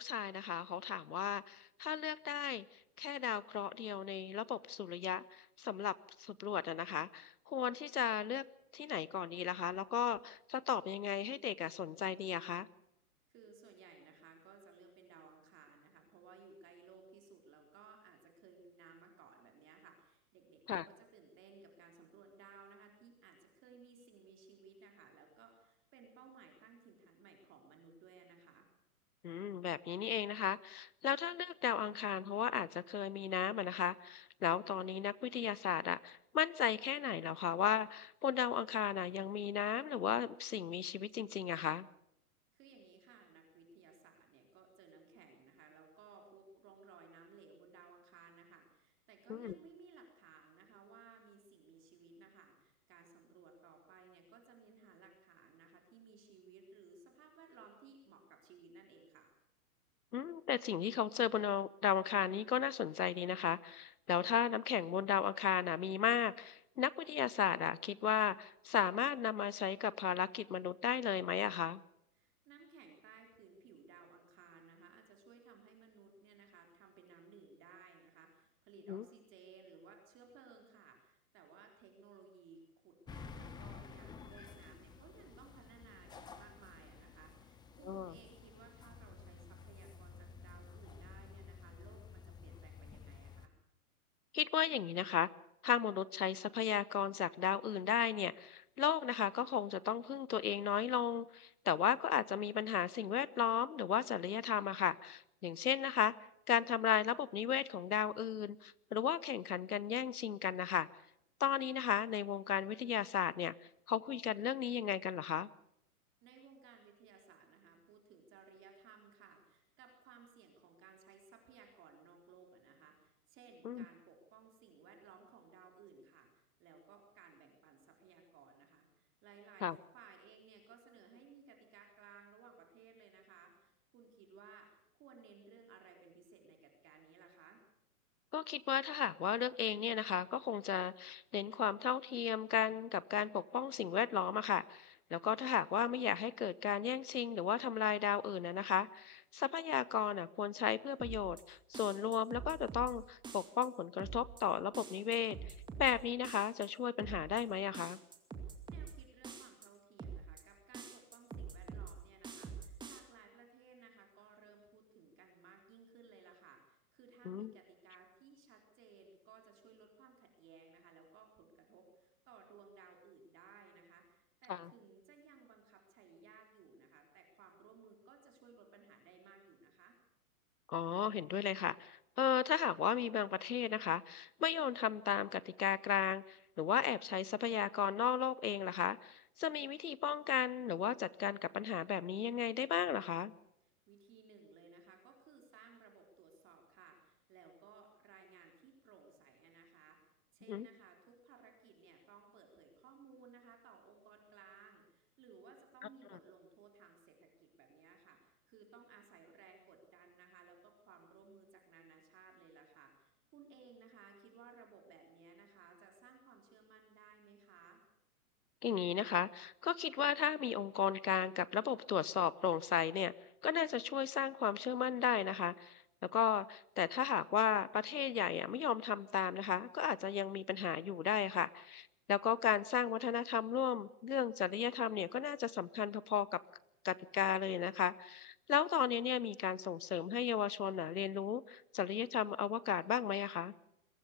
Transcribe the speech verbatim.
ชายนะคะเขาถามว่าถ้าเลือกได้แค่ดาวเคราะห์เดียวในระบบสุริยะสำหรับสำรวจอะนะคะควรที่จะเลือกที่ไหนก่อนดีล่ะคะแล้วก็จะตอบยังไงให้เด็กอะสนใจดีอะคะคือส่วนใหญ่นะคะก็จะเลือกเป็นดาวอังคารนะคะเพราะว่าอยู่ใกล้โลกที่สุดแล้วก็อาจจะเคยมีน้ำมาก่อนแบบเนี้ยค่ะเด็กๆเขาก็จะค่ะตื่นเต้นกับการสำรวจดาวนะคะที่อาจจะเคยมีสิ่งมีชีวิตนะคะแล้วก็เป็นเป้าหมายตั้งถิ่นฐานใหม่ของมนุษย์ด้วยนะคะ อืมแบบนี้นี่เองนะคะแล้วถ้าเลือกดาวอังคารเพราะว่าอาจจะเคยมีน้ำอะนะคะแล้วตอนนี้นักวิทยาศาสตร์อะมั่นใจแค่ไหนแล้วคะว่าบนดาวอังคารอะยังมีน้ำหรือว่าสิ่งมีชีวิตจริงๆอะคะคืออย่างนี้ค่ะนักวิทยาศาสตร์เนี่ยก็เจอน้ำแข็งนะคะแล้วก็พบร่องรอยน้ำเหลวบนดาวอังคารนะคะแต่ก็อืมยังไม่มีหลักฐานนะคะว่ามีสิ่งมีชีวิตนะคะการสำรวจต่อไปเนี่ยก็จะเน้นหาหลักฐานนะคะที่มีชีวิตหรือสภาพแวดล้อมที่เหมาะกับชีวิตนั่นเองค่ะ อืมแต่สิ่งที่เขาเจอบนดาวดาวอังคารนี้ก็น่าสนใจดีนะคะแล้วถ้าน้ำแข็งบนดาวอังคารน่ะมีมากนักวิทยาศาสตร์อะคิดว่าสามารถนำมาใช้กับภารกิจมนุษย์ได้เลยไหมอะคะน้ำแข็งใต้พื้นผิวดาวอังคารนะคะอาจจะช่วยทำให้มนุษย์เนี่ยนะคะทำเป็นน้ำดื่มได้นะคะผลิตออืมอกซิเจนหรือว่าเชื้อเพลิงค่ะแต่ว่าเทคโนโลยีขุดแล้วก็การแยกน้ำเนี่ยก็ยังต้องพัฒนาอีกมากมายอะนะคะคุอ๋อ ณเองคิดว่าถ้าเราใช้ทรัพยากรจากดาวอื่นได้เนี่ยนะคะโลกมันจะเปลี่ยนแปลงไปยังไงอะคะ คิดว่าอย่างนี้นะคะถ้ามนุษย์ใช้ทรัพยากรจากดาวอื่นได้เนี่ยโลกนะคะก็คงจะต้องพึ่งตัวเองน้อยลงแต่ว่าก็อาจจะมีปัญหาสิ่งแวดล้อมหรือว่าจริยธรรมอะค่ะอย่างเช่นนะคะการทำลายระบบนิเวศของดาวอื่นหรือว่าแข่งขันกันแย่งชิงกันนะคะตอนนี้นะคะในวงการวิทยาศาสตร์เนี่ยเขาคุยกันเรื่องนี้ยังไงกันเหรอคะในวงการวิทยาศาสตร์นะคะพูดถึงจริยธรรมค่ะกับความเสี่ยงของการใช้ทรัพยากรนอกโลกอะนะคะเช่นอืมการปกป้องสิ่งแวดล้อมของดาวอื่นค่ะแล้วก็การแบ่งปันทรัพยากรนะคะหลายๆค่ะ ฝ่ายเองเนี่ยก็เสนอให้มีกติกากลางระหว่างประเทศเลยนะคะคุณคิดว่าควรเน้นเรื่องอะไรเป็นพิเศษในกติกานี้ล่ะคะ ก็คิดว่าถ้าหากว่าเลือกเองเนี่ยนะคะก็คงจะเน้นความเท่าเทียมกันกับการปกป้องสิ่งแวดล้อมอะค่ะแล้วก็ถ้าหากว่าไม่อยากให้เกิดการแย่งชิงหรือว่าทำลายดาวอื่นนะนะคะทรัพยากรอะควรใช้เพื่อประโยชน์ส่วนรวมแล้วก็จะต้องปกป้องผลกระทบต่อระบบนิเวศแบบนี้นะคะจะช่วยปัญหาได้ไหมอะคะแนวคิดเรื่องความเท่าเทียมนะคะกับการปกป้องสิ่งแวดล้อมเนี่ยนะคะหลากหลายประเทศนะคะก็เริ่มพูดถึงกันมากยิ่งขึ้นเลยล่ะค่ะคือถ้ามีกอืมติกาที่ชัดเจนก็จะช่วยลดความขัดแย้งนะคะแล้วก็ผลกระทบต่อดวงดาวอื่นได้นะคะแต่ถึงค่ะ จะยังบังคับใช้ยากอยู่นะคะแต่ความร่วมมือก็จะช่วยลดปัญหาได้มากอยู่นะคะ อ๋อเห็นด้วยเลยค่ะเออถ้าหากว่ามีบางประเทศนะคะไม่ยอมทำตามกติกากลางหรือว่าแอบใช้ทรัพยากรนอกโลกเองล่ะคะจะมีวิธีป้องกันหรือว่าจัดการกับปัญหาแบบนี้ยังไงได้บ้างล่ะคะวิธีหนึ่งเลยนะคะก็คือสร้างระบบตรวจสอบค่ะแล้วก็รายงานที่โปร่งใสอะนะคะเช่นอืมนะคะทุกภารกิจเนี่ยต้องเปิดเผยข้อมูลนะคะต่อองค์กรกลางหรือว่าจะต้องมีบทลงโทษทางเศรษฐกิจแบบนี้ค่ะคือต้องอาศัยแรงกดดันนะคะแล้วก็ความร่วมมือจากนานาชาติเลยล่ะค่ะคุณเองนะคะคิดว่าระบบแบบนี้นะคะจะสร้างความเชื่อมั่นได้ไหมคะ อย่างนี้นะคะก็คิดว่าถ้ามีองค์กรกลางกับระบบตรวจสอบโปร่งใสเนี่ยก็น่าจะช่วยสร้างความเชื่อมั่นได้นะคะแล้วก็แต่ถ้าหากว่าประเทศใหญ่อะไม่ยอมทำตามนะคะก็อาจจะยังมีปัญหาอยู่ได้ค่ะแล้วก็การสร้างวัฒนธรรมร่วมเรื่องจริยธรรมเนี่ยก็น่าจะสำคัญพอๆกับกติกาเลยนะคะแล้วตอนนี้เนี่ยมีการส่งเสริมให้เยาวชนน่ะเรียนรู้จริยธรรมอวกาศบ้างไหมอะคะ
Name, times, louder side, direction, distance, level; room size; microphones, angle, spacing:
voice 1, 0.0-2.6 3.0-8.4 8.7-12.7 20.7-20.8 29.2-41.9 49.3-49.5 60.1-71.8 78.9-79.0 87.8-88.2 94.3-95.3 95.6-106.1 106.5-110.9 111.4-113.5 113.9-115.5 123.6-123.8 129.6-129.8 138.3-155.4 155.8-158.0 167.3-167.5 174.5-174.7 180.7-193.3 200.5-200.7 218.6-223.1 223.4-236.4 236.8-243.5, left 9 dB, 85° left, 1.1 m, -35 dB
voice 2, 13.3-28.7 42.5-59.3 72.2-93.5 116.2-137.6 158.4-180.0 193.9-217.8, right 6 dB, 25° right, 4.1 m, -60 dB
sound 1, 83.1-93.5, left 5 dB, 10° left, 1.1 m, -53 dB
sound 2, 151.0-151.4 151.7-152.9 153.2-153.7 154.0-154.4 154.7-155.9 156.2-156.7 157.0-157.4 157.7-158.9 159.2-159.7 160.0-160.4 160.7-161.9 162.2-163.0, right 6 dB, 10° right, 2.2 m, -46 dB
22.5 x 17.0 x 6.9 m
hypercardioid pair, 140°, 44 cm